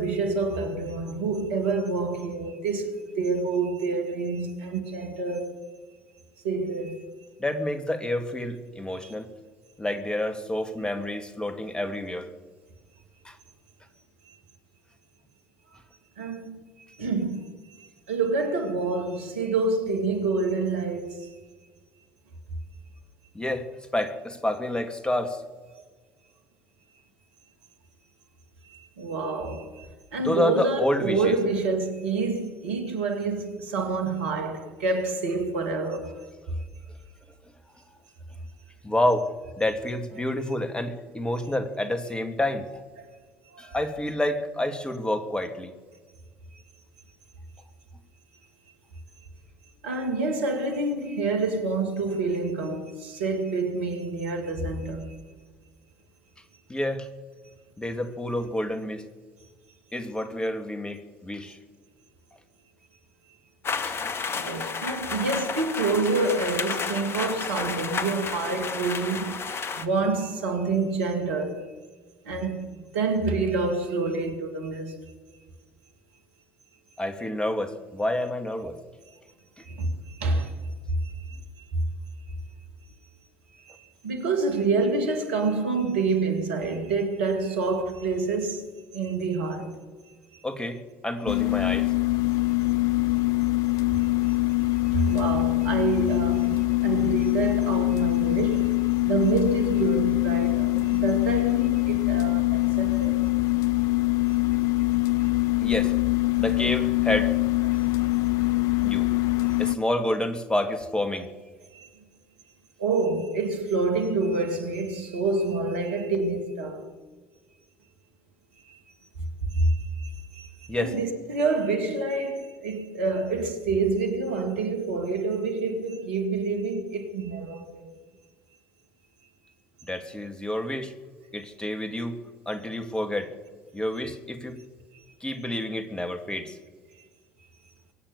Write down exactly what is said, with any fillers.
Wishes of everyone who ever walk here, this their hope, their dreams, and gentle secrets. That makes the air feel emotional, like there are soft memories floating everywhere. And look at the walls, see those tiny golden lights. Yeah, spark- sparkling like stars. Wow. And Those are those the are old old wishes. wishes. Each, each one is someone heart kept safe forever. Wow, that feels beautiful and emotional at the same time. I feel like I should walk quietly. And yes, everything here responds to feeling come. Sit with me near the center. Yeah, there is a pool of golden mist, is what where we make wish. And just to close your eyes, think of something your heart really wants, something gentle, and then breathe out slowly into the mist. I feel nervous. Why am I nervous? Because real wishes comes from deep inside. They touch soft places in the heart. Okay, I'm closing my eyes. Wow, I uh, I breathed out my wish. The mist is glowing bright. Does that mean it uh, accepted? Yes, the cave had you. A small golden spark is forming. Oh, it's floating towards me. It's so small, like a tiny star. Yes, And this is your wish light. It uh, it stays with you until you forget your wish. If you keep believing, it never fails. that is your wish. It stay with you until you forget. Your wish, if you keep believing it, never fades.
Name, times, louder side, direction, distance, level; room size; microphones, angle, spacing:
voice 1, 0.0-5.5 6.4-7.1 9.0-9.1 14.3-14.4 16.2-21.3 28.6-36.3 43.1-43.2 43.5-43.8 49.8-55.2 64.3-69.4 69.7-71.7 72.3-74.9 79.7-80.5 81.0-81.7 83.7-88.7 88.9-89.8 90.3-90.4 93.9-94.3 94.9-103.3 107.7-108.1 109.4-109.6 111.7-111.9 112.8-116.9 118.7-118.8 119.5-127.9, right 3 dB, 75° right, 2.3 m, -28 dB
voice 2, 7.4-9.3 9.8-12.3 13.2-13.4 23.3-25.4 30.2-31.3 38.8-39.2 39.6-42.6 43.6-45.7 56.7-57.1 57.8-59.0 59.9-61.6 63.8-64.0 77.0-78.8 90.4-91.9 105.6-105.9 106.4-107.3 108.8-109.1 109.6-111.3 120.7-120.9 129.9-130.9 131.3-132.1 132.5-133.3 133.7-134.6 135.2-136.6, left 1 dB, 15° left, 2.2 m, -28 dB
sound 1, 63.6-69.9, left 5 dB, 40° left, 1.5 m, -31 dB
sound 2, 91.3-109.8, left 22 dB, 60° left, 0.5 m, -24 dB
23.5 x 8.8 x 7.0 m
hypercardioid pair, 60°, 7 cm